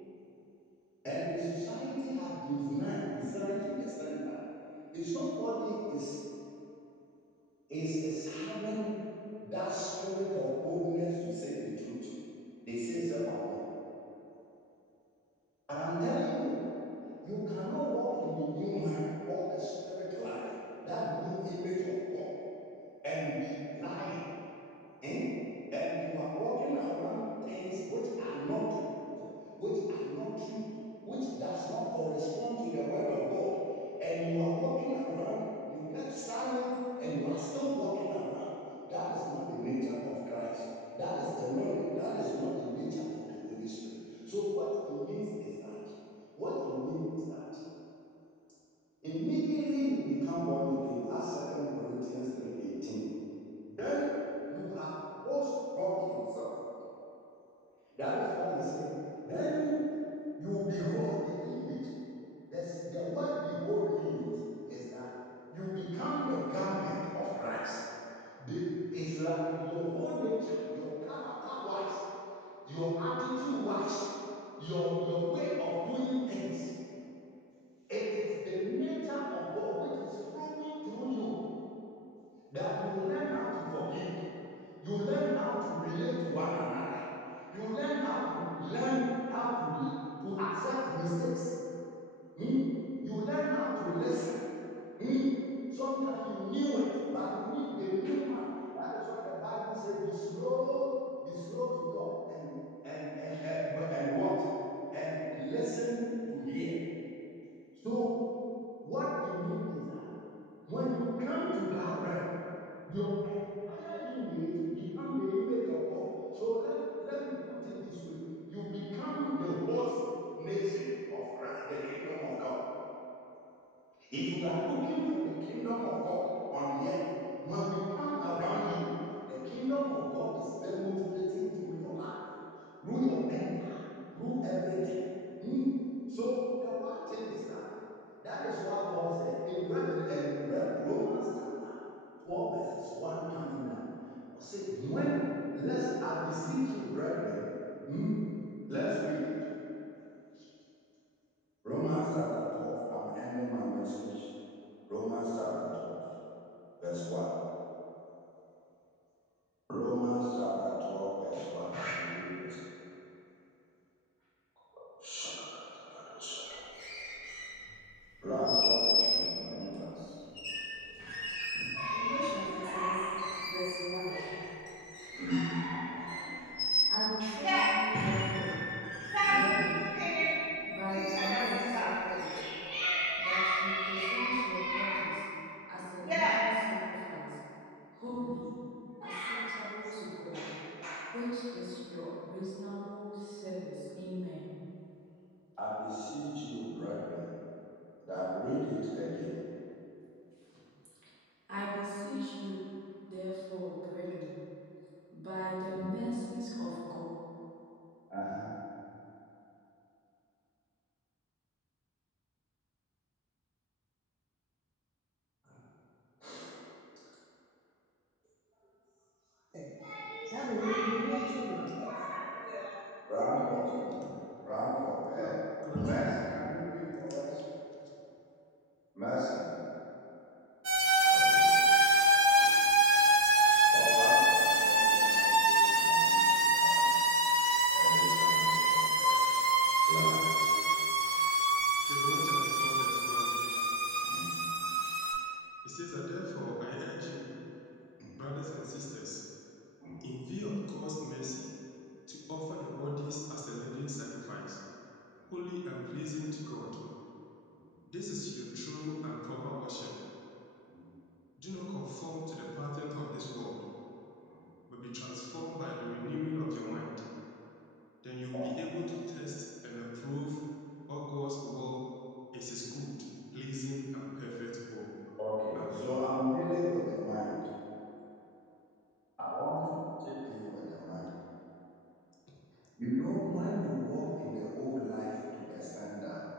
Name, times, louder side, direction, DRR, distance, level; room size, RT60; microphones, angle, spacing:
voice 1, 1.0-4.4 4.9-6.2 7.7-8.9 9.4-12.0 12.6-13.6 15.7-16.6 17.2-20.5 20.8-22.3 23.0-24.2 25.0-25.2 25.7-28.6 29.2-29.3 29.6-30.6 31.0-33.5 34.0-38.5 38.9-40.6 40.9-45.8 46.4-47.4 49.0-53.0 53.8-54.2 54.5-54.9 55.2-56.5 58.0-58.9 59.2-59.8 60.4-61.8 62.5-64.4 64.7-65.1 65.5-67.8 68.4-68.6 68.9-72.0 72.6-74.1 74.6-76.7 77.9-81.3 82.5-84.1 84.8-87.0 87.5-89.9 90.2-91.5 92.3-92.7 93.0-94.4 95.0-95.3 95.7-98.5 98.7-100.9 101.2-102.5 102.8-104.3 104.9-106.0 106.3-106.7 107.8-108.1 108.8-110.1 110.7-112.3 112.9-116.0 116.3-118.2 118.5-119.9 120.4-122.6 124.1-126.2 126.5-127.0 127.4-128.9 129.3-132.2 132.8-133.8 134.1-135.0 135.4-135.7 136.1-137.6 138.2-141.7 142.2-143.8 144.3-145.2 145.5-147.4 147.9-148.2 148.7-149.2 150.4-150.5 151.6-154.3 154.9-156.0 156.8-157.3 159.7-162.6 165.0-166.6 166.9-167.4 168.2-169.9 175.2-175.4 179.5-179.6 188.0-188.3 195.6-197.2 198.0-199.4 205.7-206.0 208.1-208.5 215.5-215.6 216.2-216.6 223.1-223.7 224.4-225.4 225.8-227.4 228.9-229.5 231.0-232.5 233.5-237.0 237.7-239.2 239.9-240.2 244.0-244.3 248.0-248.1 249.8-250.0 260.6-260.9 264.2-264.4 268.3-268.4 275.2-277.4 279.2-281.1 282.8-286.2, equal, 10° left, -13 dB, 1.2 m, -35 dB
sound 1, 166.4-167.7 168.4-169.2 170.3-171.7 173.1-174.3 174.7-175.6 176.1-176.2 176.5-177.1 177.6-177.7 178.1-179.9 180.9-182.7 183.3-183.4, left 3 dB, 30° left, 0.8 m, -35 dB
voice 2, 169.3-170.2 171.5-171.6 171.9-172.9 173.4-174.2 175.0-175.1 176.9-178.6 179.3-179.8 180.7-182.3 183.2-185.2 185.7-187.4 187.9-188.5 189.0-190.4 191.0-194.5 201.5-202.6 203.1-204.4 205.1-207.1, equal, 45° right, -10 dB, 1.0 m, -39 dB
voice 3, 171.0-171.5 171.7-173.4 174.1-174.5 175.1-176.5 177.2-178.4 179.1-180.5 180.9-182.1 182.3-185.2 186.1-186.7 189.0-189.6 190.3-191.1 219.5-222.8 223.2-223.9 225.7-226.0, equal, 25° right, -10 dB, 0.4 m, -34 dB
voice 4, 225.6-226.1 241.9-243.3 245.6-247.3 248.1-249.2 250.0-251.5 252.1-254.6 255.3-256.7 257.9-259.9 261.4-263.6 264.7-266.9 268.0-270.4 270.9-271.8 272.3-273.0 273.3-274.9 275.5-275.9, left 1 dB, 60° left, -4 dB, 0.5 m, -40 dB
sound 2, 230.6-245.1, right 1 dB, 80° right, 0.6 m, -26 dB
3.6 x 2.1 x 3.7 m, 2.9 s
head